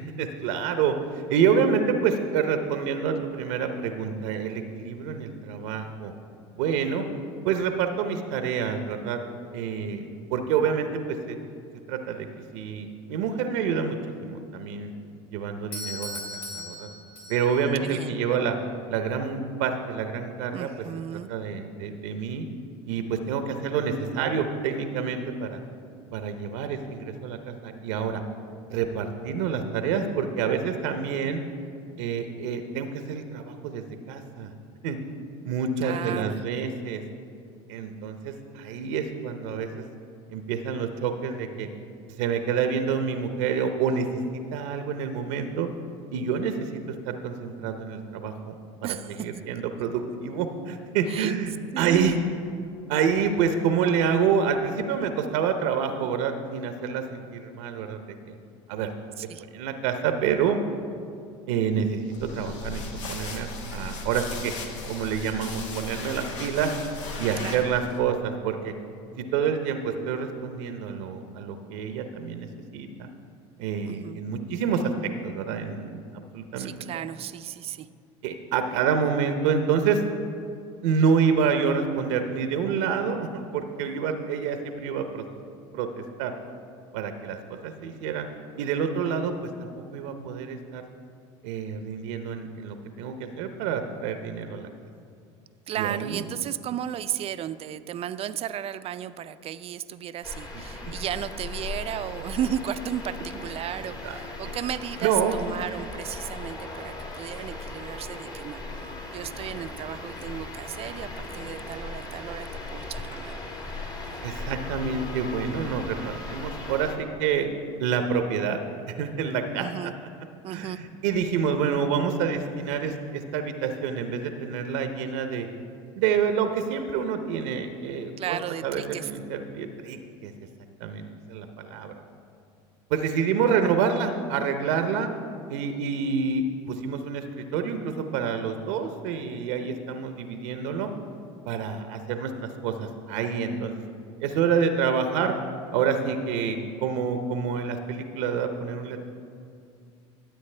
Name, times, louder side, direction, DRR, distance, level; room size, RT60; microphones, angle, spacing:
voice 1, 0.2-6.1 6.5-7.0 7.4-9.2 9.5-10.0 10.3-11.4 11.9-12.3 12.5-14.0 14.2-14.9 15.3-16.9 17.3-18.6 18.9-20.7 21.3-22.5 22.9-25.6 26.1-28.2 28.7-31.4 32.0-34.5 34.8-35.0 35.4-37.0 37.7-39.9 40.3-41.7 42.2-44.1 44.3-45.7 46.1-46.8 47.0-48.5 48.8-51.5 51.8-52.1 52.9-58.0 58.3-58.4 58.7-58.9 59.5-60.6 61.5-62.8 63.1-64.5 64.9-66.7 67.2-68.7 69.2-72.5 72.7-73.1 73.6-76.0 76.3-76.7 78.2-80.0 80.8-85.2 85.7-86.3 86.9-87.4 87.6-88.3 88.6-90.8 91.4-94.7 95.7-96.2 104.0-104.1 104.4-104.5 105.0-105.4 114.2-117.5 117.8-118.6 118.9-119.7 120.5-125.5 126.0-128.4 128.6-130.3 130.8-131.9 132.9-135.1 135.5-140.9 141.5-143.8 144.2-145.3 145.7-149.1, right 6 dB, 75° right, 7 dB, 0.7 m, -27 dB
Doorbell, 15.7-17.7, left 1 dB, 65° left, 2.2 m, -38 dB
voice 2, 17.8-18.2 20.5-21.3 35.8-36.4 48.8-49.3 51.1-51.4 51.7-52.2 59.2-59.4 67.4-67.6 73.8-74.2 76.6-77.9 95.7-113.3 119.6-119.9 120.4-120.8 128.2-129.1, right 10 dB, 40° right, 13 dB, 0.4 m, -34 dB
sound 1, 62.1-68.0, left 3 dB, 85° left, 1.1 m, -37 dB
sound 2, 100.2-117.0, left 2 dB, 25° left, 1.4 m, -37 dB
13.5 x 7.9 x 3.3 m, 2.3 s
supercardioid pair, 90°, 15 cm